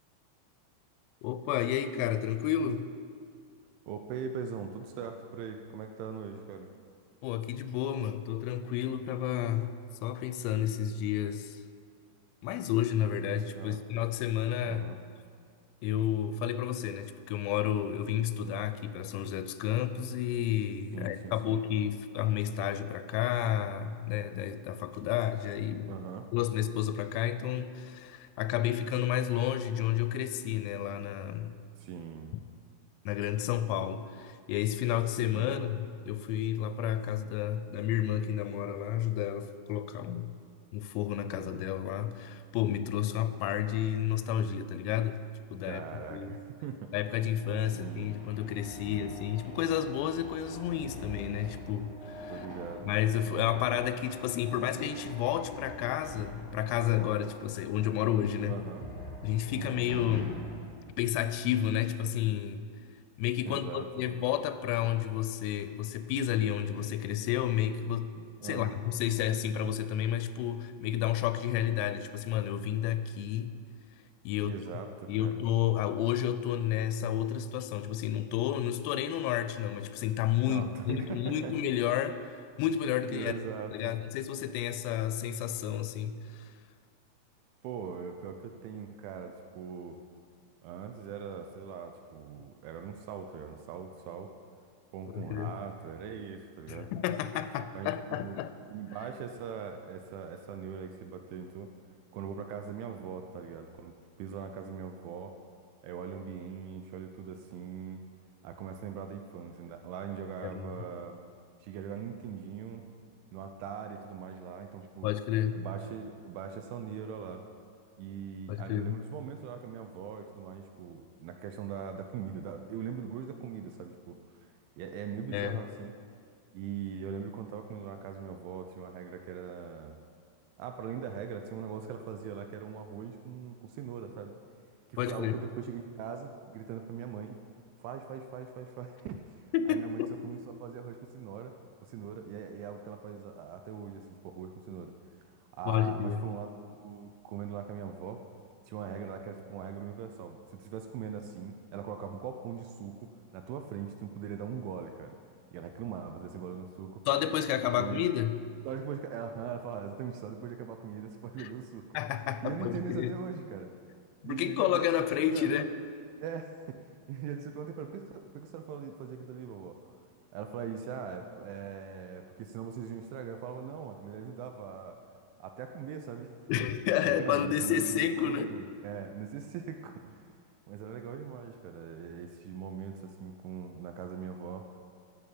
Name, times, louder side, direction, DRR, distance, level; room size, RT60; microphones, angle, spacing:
voice 1, 1.2-2.9 7.2-9.7 10.0-11.6 12.4-14.9 15.8-26.0 26.3-31.6 33.1-35.8 36.1-40.3 40.7-45.2 45.5-45.8 46.1-46.3 46.9-52.3 52.9-58.6 59.2-60.4 61.0-62.7 63.2-73.5 74.3-74.6 75.1-82.2 82.6-83.3 83.7-86.5 95.1-95.5 96.7-98.5 110.4-110.7 115.0-115.6 118.5-119.0 125.3-125.6 135.0-135.4 139.5-140.1 145.7-146.2 157.1-158.4 161.4-161.5 161.9-163.1 164.2-165.7 176.5-178.7, left 10 dB, 90° left, 12 dB, 3.3 m, -31 dB
voice 2, 3.9-6.7 13.6-13.8 14.6-15.0 20.9-21.6 25.9-26.3 31.8-32.3 35.3-35.7 45.6-46.9 47.2-47.3 47.6-48.2 48.9-49.2 52.3-52.9 58.5-58.9 59.5-60.1 63.5-64.1 68.4-68.8 74.4-75.5 80.4-81.5 83.0-84.0 87.6-90.0 90.6-94.3 94.9-96.9 97.8-98.4 98.7-101.7 102.1-105.4 105.8-108.0 108.4-111.2 111.6-112.8 113.3-115.1 115.5-117.4 118.0-124.5 124.8-125.9 126.5-129.9 130.6-134.3 134.9-137.4 137.8-139.4 139.7-141.6 141.8-145.3 145.6-148.3 148.7-155.1 155.5-157.0 157.8-158.1 158.6-161.9 162.4-163.7 164.2-165.5 166.2-166.8 167.1-170.0 170.3-175.0 175.4-176.4 177.2-180.2 180.7-184.7, right 7 dB, 80° right, 6 dB, 2.8 m, -41 dB
sound 1, 47.4-60.6, left 1 dB, 70° left, 0.9 m, -45 dB
11.5 x 6.7 x 8.3 m, 2.2 s
omnidirectional pair, 5.9 m